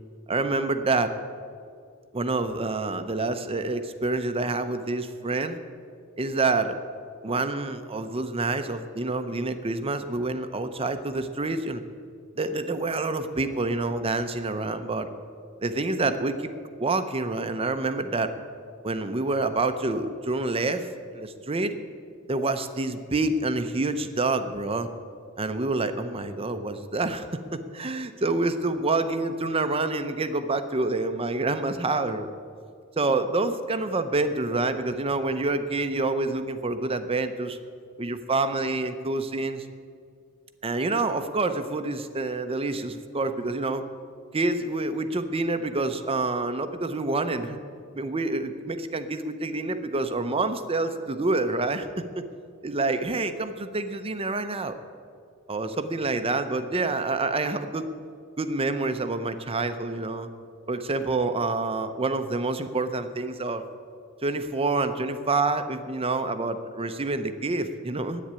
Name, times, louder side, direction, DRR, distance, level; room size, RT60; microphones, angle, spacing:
voice 1, 0.3-1.1 2.1-5.6 6.2-6.8 7.2-11.8 12.4-15.1 15.6-16.5 16.8-18.3 18.8-20.9 21.1-21.8 22.3-24.9 25.4-27.3 27.5-32.3 33.0-37.6 38.0-39.6 40.6-43.8 44.3-47.6 47.9-51.9 52.2-52.3 52.6-54.8 55.5-57.9 58.4-60.3 60.7-63.6 64.2-68.2, right 3 dB, 25° right, 9 dB, 0.7 m, -27 dB
10.5 x 8.6 x 9.6 m, 2.2 s
head